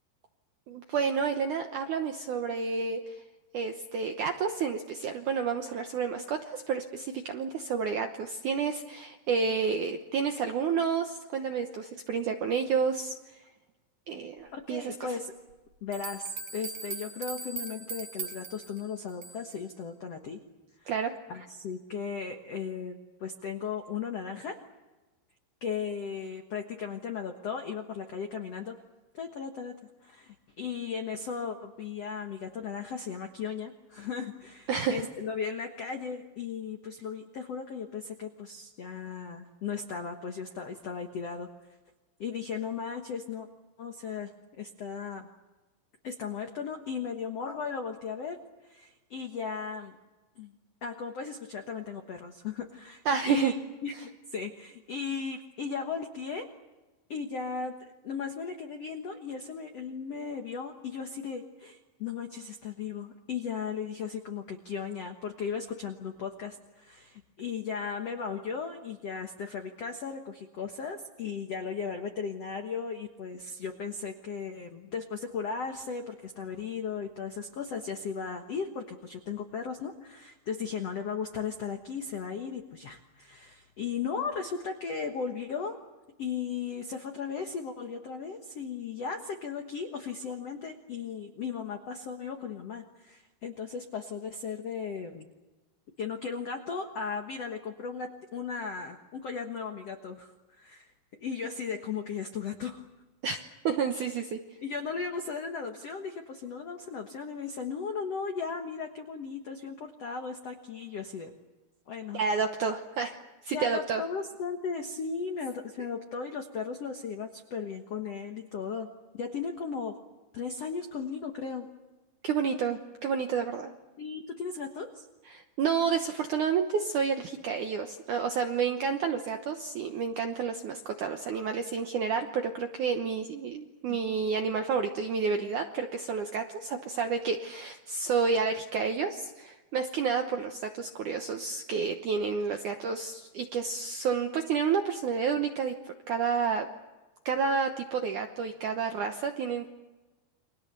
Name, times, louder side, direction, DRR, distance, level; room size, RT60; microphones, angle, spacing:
voice 1, 0.7-3.1 3.5-13.1 14.1-15.0 20.9-21.1 34.7-35.0 53.1-53.5 103.2-103.4 103.6-104.4 112.1-113.2 113.4-114.0 122.2-123.7 125.3-146.7 147.3-149.7, right 6 dB, 80° right, 5 dB, 1.7 m, -30 dB
voice 2, 14.5-15.3 15.8-20.4 20.8-20.9 21.3-24.6 25.6-28.8 29.1-41.5 42.2-43.5 43.8-44.3 44.6-45.3 46.0-48.4 48.6-50.0 50.4-50.5 50.8-56.5 57.1-85.8 86.2-95.3 96.0-100.9 101.2-102.8 104.6-111.3 111.9-112.2 113.5-120.0 120.3-121.7 124.0-125.1 133.9-134.0, left 6 dB, 80° left, 5 dB, 1.4 m, -36 dB
sound 1, 15.5-15.6 15.9-19.6, right 5 dB, 50° right, 1.9 m, -40 dB
30.0 x 24.0 x 6.8 m, 1.2 s
omnidirectional pair, 5.2 m